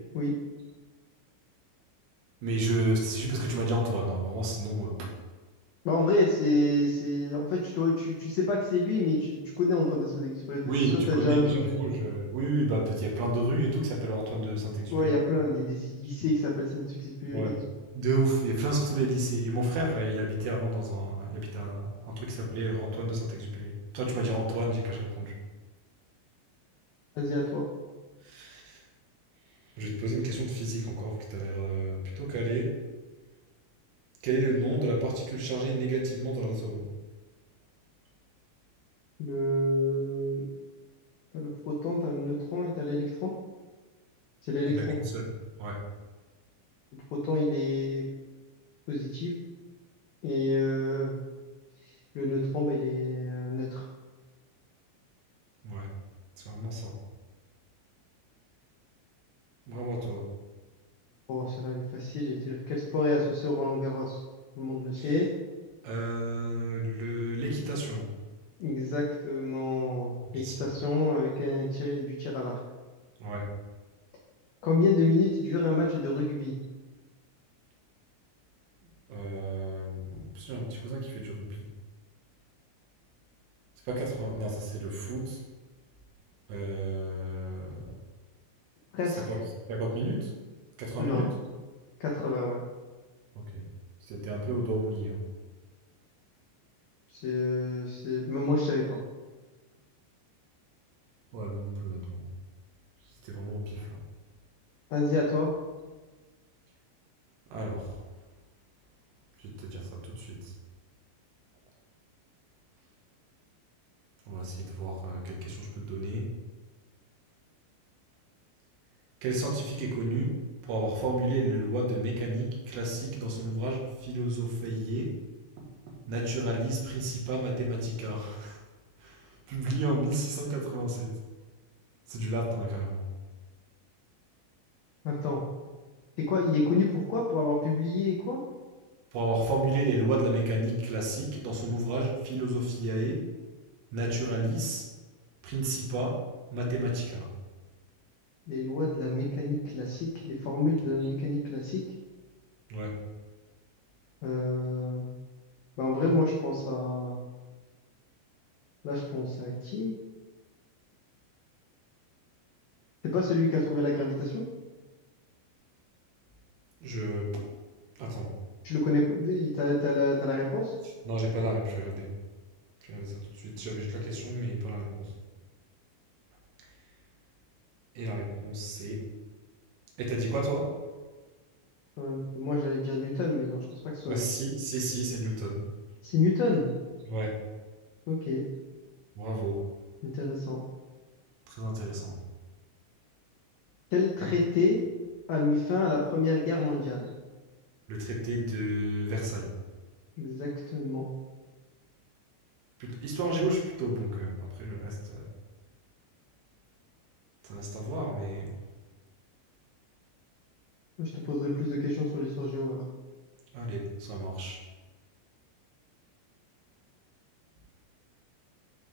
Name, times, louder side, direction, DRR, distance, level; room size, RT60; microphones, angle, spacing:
voice 1, 2.4-5.1 10.7-15.2 16.0-16.2 17.3-17.5 17.9-25.3 28.2-28.8 29.8-32.7 34.2-36.8 44.7-45.2 45.6-45.8 55.6-55.9 56.5-56.9 59.7-60.3 65.0-65.1 65.8-68.1 70.3-70.6 73.2-73.5 79.1-81.6 83.9-85.4 86.5-87.9 89.1-89.4 89.7-90.3 90.8-91.3 93.4-93.6 94.0-95.2 101.3-102.3 103.2-103.9 107.5-108.0 109.4-110.5 114.3-116.3 119.2-120.4 120.6-125.1 126.1-128.6 129.0-131.1 132.1-133.0 139.1-143.2 143.9-144.9 145.4-146.2 146.5-147.3 152.7-153.0 166.8-167.4 168.0-168.3 171.1-172.1 172.9-175.1 178.0-179.0 180.0-180.7 184.1-185.6 187.1-187.4 189.2-189.6 191.5-192.2 197.9-199.5 202.8-205.3 207.4-208.5 213.5-214.6, right 1 dB, 80° right, -1 dB, 4.0 m, -31 dB
voice 2, 5.9-10.8 11.1-11.8 14.9-17.6 27.2-27.6 39.2-40.5 41.3-43.3 44.4-45.0 47.1-48.0 48.9-49.3 50.2-51.2 52.1-53.8 61.3-64.2 64.6-65.3 68.6-72.6 74.6-76.5 88.9-89.2 91.0-91.3 92.0-92.6 97.1-99.0 104.9-105.5 135.0-135.4 136.2-138.4 148.5-151.9 154.2-155.1 155.8-157.2 158.8-159.9 163.0-164.4 168.6-170.7 182.0-183.6 183.9-184.3 186.0-186.7 188.1-188.4 190.0-190.6 193.9-194.8 195.3-197.1 200.2-201.0 211.0-212.9, left 2 dB, 85° left, -2 dB, 2.0 m, -28 dB
13.5 x 4.5 x 3.5 m, 1.3 s
omnidirectional pair, 5.8 m